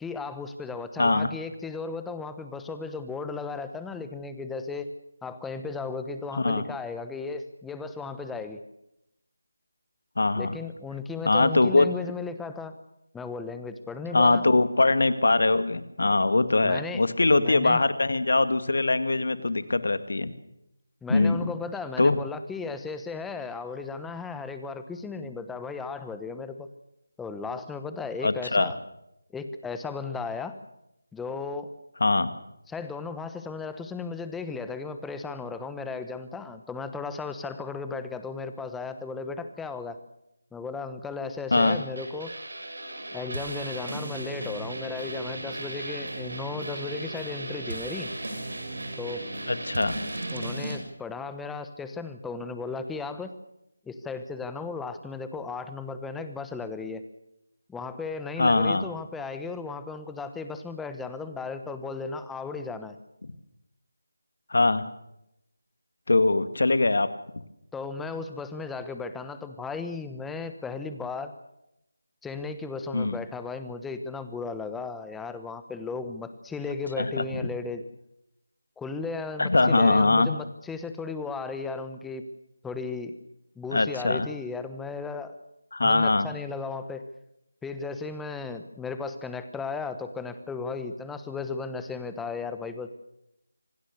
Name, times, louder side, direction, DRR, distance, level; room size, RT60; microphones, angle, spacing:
voice 1, 0.0-4.9 5.2-8.6 10.4-12.7 13.1-14.4 16.6-17.0 17.4-17.8 21.0-26.7 27.2-28.8 29.3-30.6 31.1-31.7 32.7-40.0 40.5-42.3 43.1-48.1 49.0-49.3 50.3-53.3 53.8-57.0 57.7-62.9 67.7-71.3 72.2-77.8 78.8-82.2 82.6-83.1 83.6-85.3 85.8-87.0 87.6-92.9, left 4 dB, 5° left, 9 dB, 1.1 m, -35 dB
voice 2, 1.0-1.3 6.4-6.6 10.2-10.6 11.2-11.9 14.1-20.3 21.1-21.5 22.0-22.2 28.2-28.7 32.0-32.3 41.5-41.8 49.5-50.0 58.4-58.9 64.5-64.8 66.1-67.1 72.9-73.2 77.0-77.4 79.4-80.3 83.7-84.3 85.7-86.3, left 2 dB, 70° left, 12 dB, 2.0 m, -22 dB
sound 1, 41.5-50.8, right 2 dB, 80° right, 6.3 m, -36 dB
26.0 x 18.5 x 6.8 m, 0.84 s
figure-of-eight pair, 165°, 0 cm